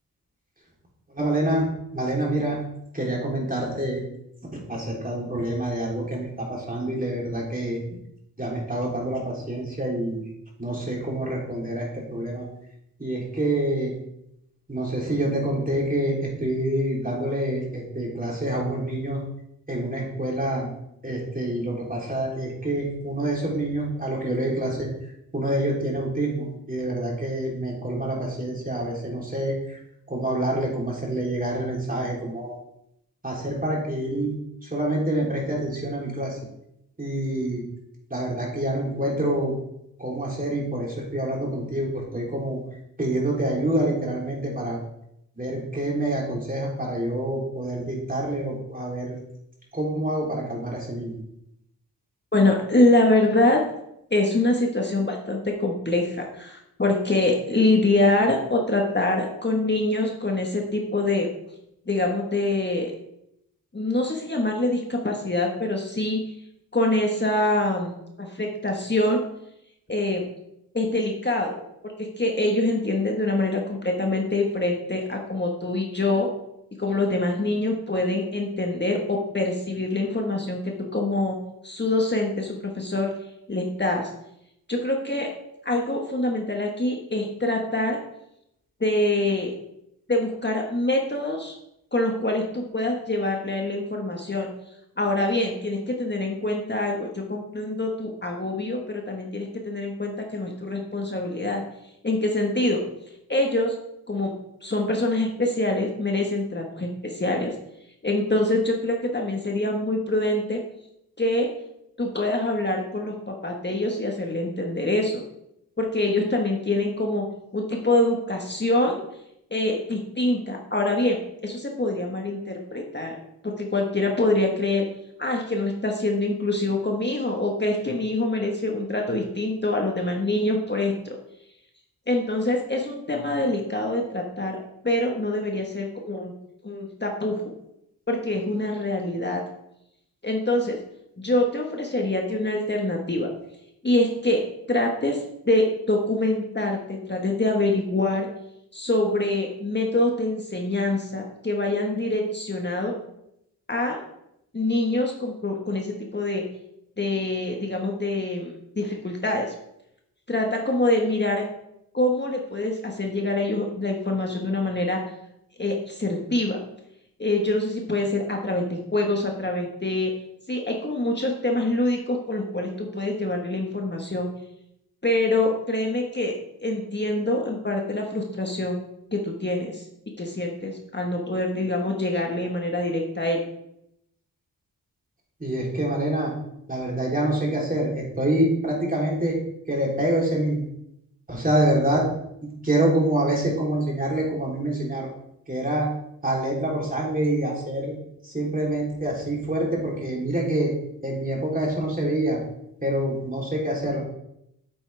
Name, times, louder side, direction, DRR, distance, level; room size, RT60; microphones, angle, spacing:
voice 1, 1.1-1.7 1.9-2.6 2.9-4.0 4.5-7.8 8.4-10.2 10.6-12.4 13.0-13.9 14.7-19.2 19.7-20.7 21.0-24.9 25.3-29.8 30.1-32.6 33.2-34.3 34.6-36.4 37.0-37.6 38.1-39.5 40.0-42.6 43.0-44.8 45.4-49.2 49.7-51.2 185.4-186.3 186.7-189.3 189.7-190.6 191.3-192.1 192.6-195.1 195.5-195.9 196.2-197.9 198.2-200.7 201.0-202.4 202.8-204.0, right 1 dB, 20° right, -3 dB, 3.6 m, -26 dB
voice 2, 52.3-53.6 54.1-61.3 61.9-62.9 63.7-66.3 66.7-69.2 69.9-70.3 70.7-71.6 72.0-76.3 76.8-81.4 81.6-83.1 83.5-84.1 84.7-85.3 85.6-88.0 88.8-89.5 90.1-91.5 91.9-94.5 95.0-101.6 102.0-102.8 103.3-103.8 104.1-104.3 104.6-107.5 108.0-110.6 111.2-111.5 112.0-115.2 115.8-117.2 117.5-119.0 119.5-123.2 123.4-124.9 125.2-131.2 132.1-134.6 134.8-136.3 136.6-137.5 138.1-139.4 140.2-140.8 141.2-143.3 143.8-144.4 144.7-148.3 148.7-152.9 153.7-154.0 154.5-156.4 157.0-159.5 160.3-161.4 161.9-165.0 165.6-166.6 167.2-168.6 168.9-170.1 170.5-174.3 175.0-176.3 176.6-178.8 179.1-179.8 180.2-183.4, left 2 dB, 30° left, 1 dB, 1.5 m, -25 dB
8.7 x 7.7 x 3.5 m, 0.79 s
cardioid pair, 55°, 37 cm